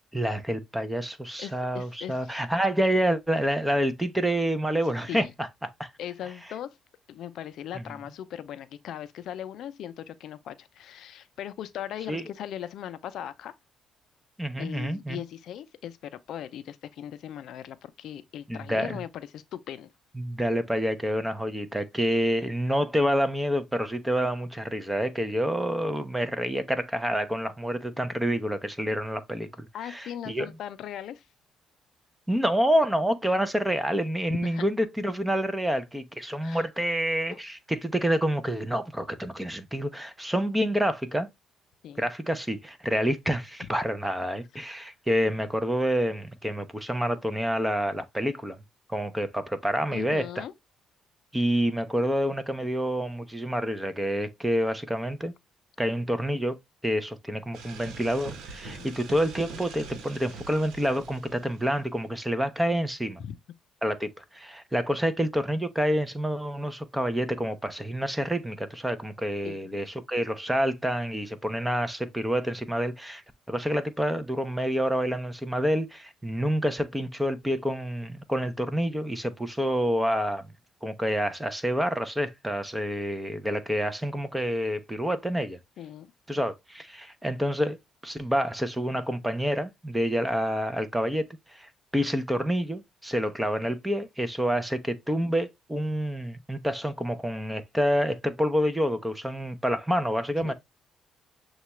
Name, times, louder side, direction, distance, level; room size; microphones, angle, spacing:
voice 1, 0.1-5.9 7.7-7.8 12.1-12.2 14.4-15.2 18.5-19.0 20.1-30.5 32.3-41.3 42.0-48.6 48.9-50.4 51.3-55.3 55.8-63.2 63.8-80.5 80.8-85.6 86.3-87.8 88.0-100.5, equal, 10° right, 0.6 m, -28 dB
voice 2, 1.4-2.4 5.1-5.3 6.0-6.8 7.1-13.6 14.6-19.9 29.7-31.2 34.3-34.7 36.4-36.7 37.3-37.4 41.8-42.1 49.9-50.5 58.7-59.0 63.2-63.4 69.4-69.6 85.8-86.1 100.4-100.5, left 10 dB, 70° left, 0.4 m, -39 dB
sound 1, 57.5-62.0, right 4 dB, 80° right, 1.0 m, -43 dB
6.5 x 2.3 x 2.9 m
cardioid pair, 100°, 0 cm